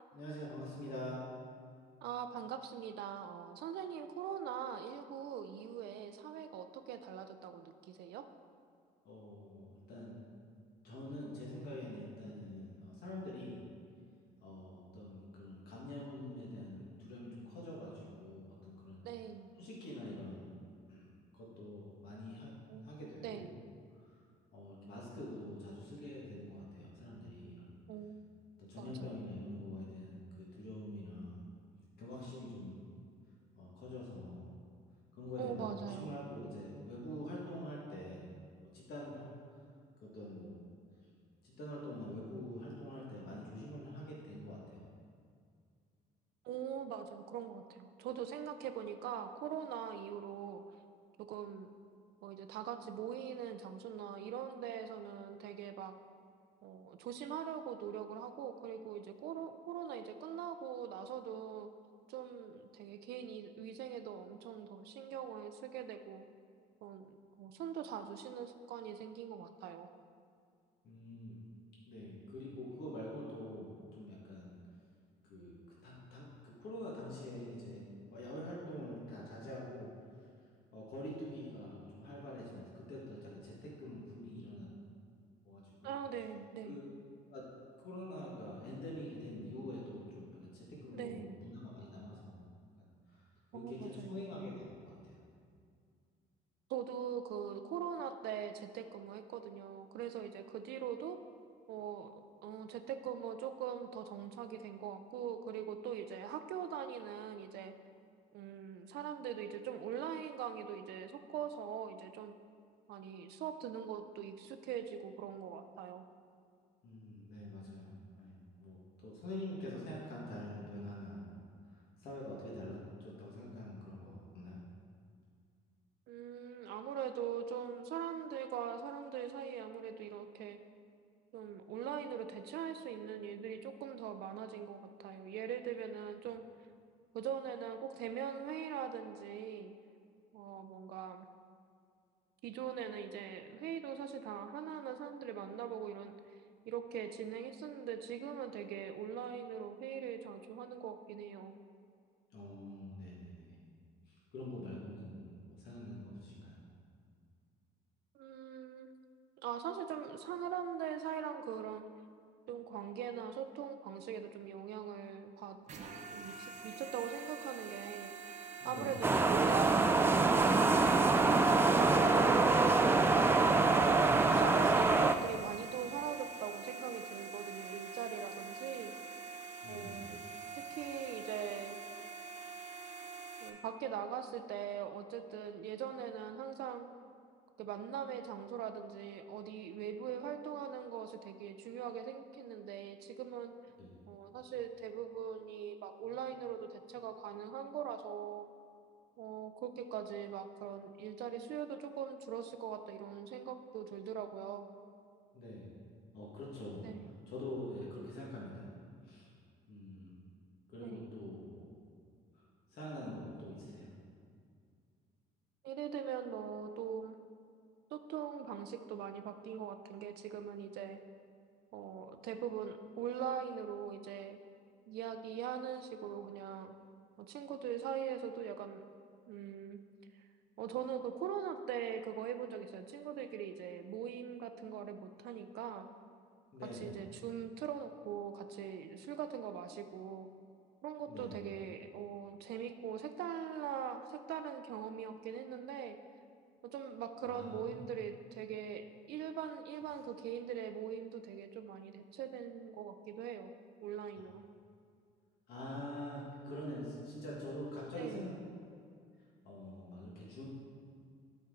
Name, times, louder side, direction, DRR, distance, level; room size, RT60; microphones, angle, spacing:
voice 1, 0.1-1.2 9.0-10.2 10.8-13.6 14.4-19.0 19.5-20.5 20.9-22.5 22.8-23.5 23.9-24.2 24.5-27.8 28.6-31.4 32.0-32.8 33.6-34.5 35.1-38.3 38.7-39.3 40.0-40.7 41.4-44.8 70.8-71.4 71.9-74.5 75.3-79.9 80.7-84.7 85.4-86.0 86.6-86.9 87.3-87.5 87.8-92.5 92.8-93.3 93.5-95.2 116.8-121.4 122.0-124.6 152.3-153.6 154.1-156.6 168.6-169.0 179.6-180.1 193.8-194.0 205.3-205.7 206.1-208.7 209.0-209.3 209.7-210.1 210.7-211.7 212.3-212.4 212.7-213.9 236.5-237.0 241.1-241.4 247.2-247.9 255.5-258.3 259.4-260.5, left 1 dB, 70° left, -4 dB, 1.6 m, -46 dB
voice 2, 2.0-8.3 19.0-19.5 22.7-22.9 23.2-23.5 27.9-28.2 28.8-29.1 35.4-36.2 46.4-50.6 51.3-51.7 52.2-55.9 56.6-61.7 62.1-66.2 66.8-69.9 85.8-86.8 90.9-91.4 93.5-94.2 96.7-101.2 101.7-102.1 102.4-107.7 108.3-112.4 112.9-116.0 126.1-130.6 131.3-136.4 137.1-139.7 140.3-141.3 142.4-146.1 146.7-151.5 158.1-158.9 159.4-161.8 162.5-165.6 166.1-173.1 173.7-178.9 179.7-180.2 180.5-181.8 183.4-186.9 187.6-193.5 194.1-198.5 199.2-204.7 206.8-207.1 210.8-211.0 215.6-217.2 217.9-221.0 221.7-224.4 224.9-226.8 227.3-228.8 229.3-229.8 230.6-235.9 236.7-240.3 240.8-246.0 246.6-253.5 253.8-254.4 258.0-258.4, right 9 dB, 70° right, 9 dB, 0.5 m, -42 dB
sound 1, 165.7-183.5, right 5 dB, 45° right, 0.8 m, -46 dB
sound 2, 169.0-175.1, right 3 dB, 15° right, 0.3 m, -26 dB
12.5 x 4.4 x 3.8 m, 2.2 s
cardioid pair, 110°, 17 cm